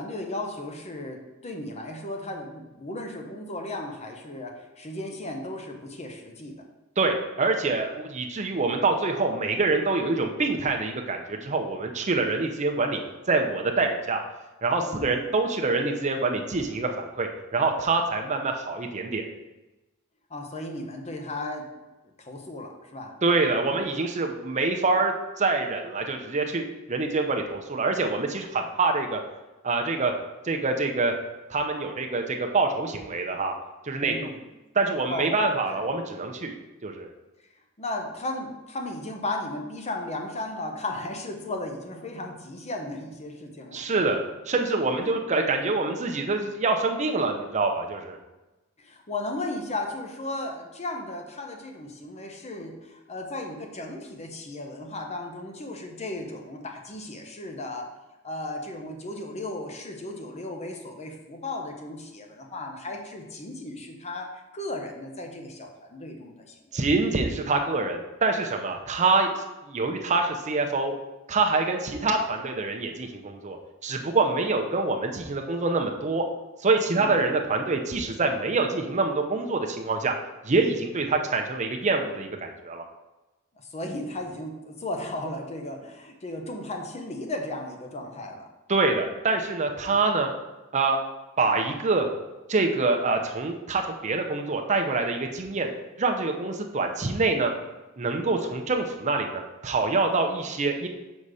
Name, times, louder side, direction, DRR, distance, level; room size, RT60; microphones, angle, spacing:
voice 1, 0.0-6.6 14.9-15.1 20.3-21.7 22.2-23.1 23.6-23.8 34.1-34.4 35.1-35.8 37.8-43.9 45.0-45.2 48.8-57.9 58.2-66.8 76.9-77.2 83.6-88.4 89.9-90.0, left 2 dB, 30° left, 2 dB, 0.9 m, -35 dB
voice 2, 7.0-13.0 13.3-14.2 14.6-19.2 23.2-29.2 29.6-30.1 30.4-31.1 31.5-33.5 33.9-34.3 34.7-36.5 36.8-37.1 43.7-48.2 66.7-69.3 69.7-70.9 71.3-73.6 73.8-76.2 76.6-80.1 80.4-82.9 88.7-90.3 90.7-91.0 91.4-92.1 92.5-95.7 96.0-97.5 98.0-100.9, right 3 dB, 35° right, 3 dB, 0.7 m, -25 dB
6.4 x 4.2 x 4.9 m, 1.1 s
head